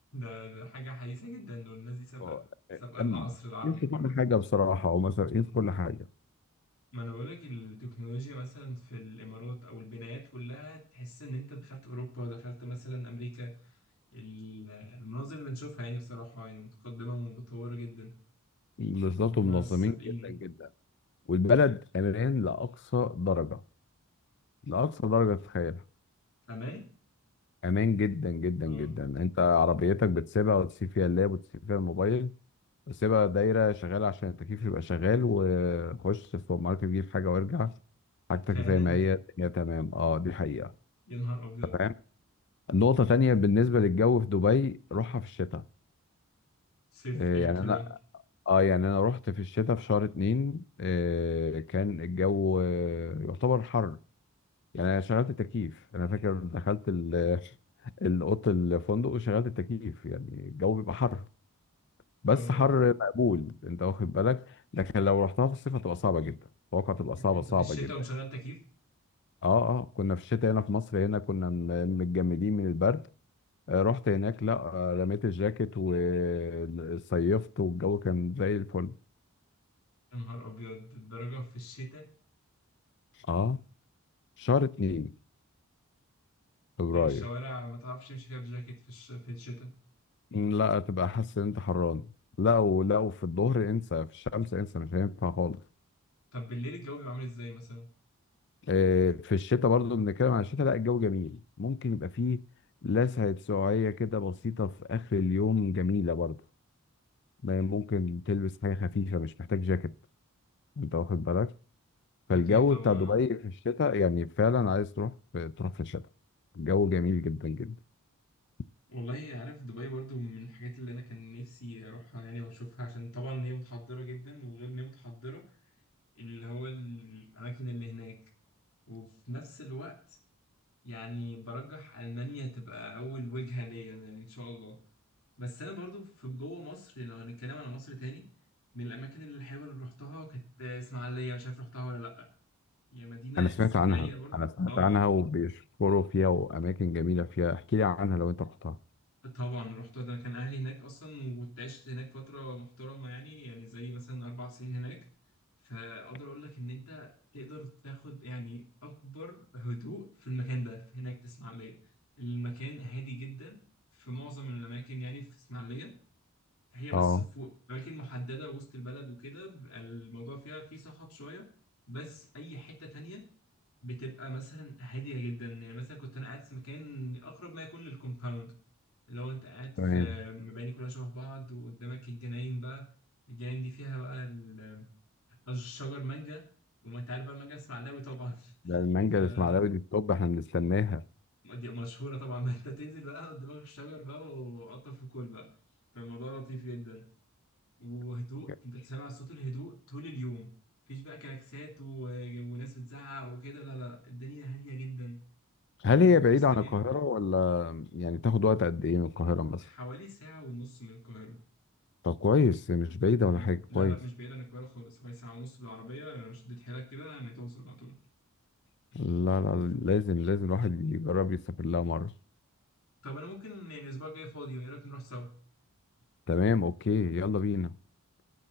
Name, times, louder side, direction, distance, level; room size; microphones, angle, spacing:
voice 1, 0.1-2.4 2.8-4.2 6.9-13.5 14.1-18.1 19.2-20.3 26.5-26.8 28.6-28.9 38.5-39.0 41.1-41.8 46.9-47.8 62.3-62.7 67.2-68.6 80.1-82.1 86.9-89.7 96.3-97.9 112.3-113.2 118.9-125.4 126.1-128.2 128.9-129.9 130.8-134.7 135.4-138.2 138.7-142.3 142.9-145.1 149.2-155.0 155.6-161.8 162.2-163.6 163.9-165.9 166.7-171.5 171.9-173.2 173.8-178.5 179.1-182.9 183.3-184.8 185.4-186.4 186.8-188.7 189.2-189.6 191.4-195.5 195.9-197.0 197.8-200.5 200.9-205.2 205.9-206.8 209.6-211.4 213.3-217.9 223.0-225.3, equal, 75° left, 2.9 m, -41 dB
voice 2, 2.7-3.3 3.6-6.1 18.8-19.9 20.2-20.7 21.3-23.6 24.7-25.8 27.6-32.3 33.0-37.7 38.3-40.7 41.7-41.9 42.7-45.6 47.1-47.8 48.5-54.0 54.7-57.5 58.0-61.2 62.2-64.4 64.7-66.4 66.7-67.8 69.4-73.1 73.7-78.9 83.3-83.6 84.4-85.1 86.8-87.2 90.3-92.1 92.4-95.6 98.7-102.4 102.8-106.4 107.4-109.9 110.8-111.5 112.3-116.0 116.6-117.8 143.4-148.8 166.9-167.2 179.8-180.1 188.7-191.0 205.8-209.6 212.0-214.0 218.9-222.1 226.3-227.7, left 5 dB, 50° left, 0.4 m, -28 dB
10.0 x 8.7 x 6.6 m
head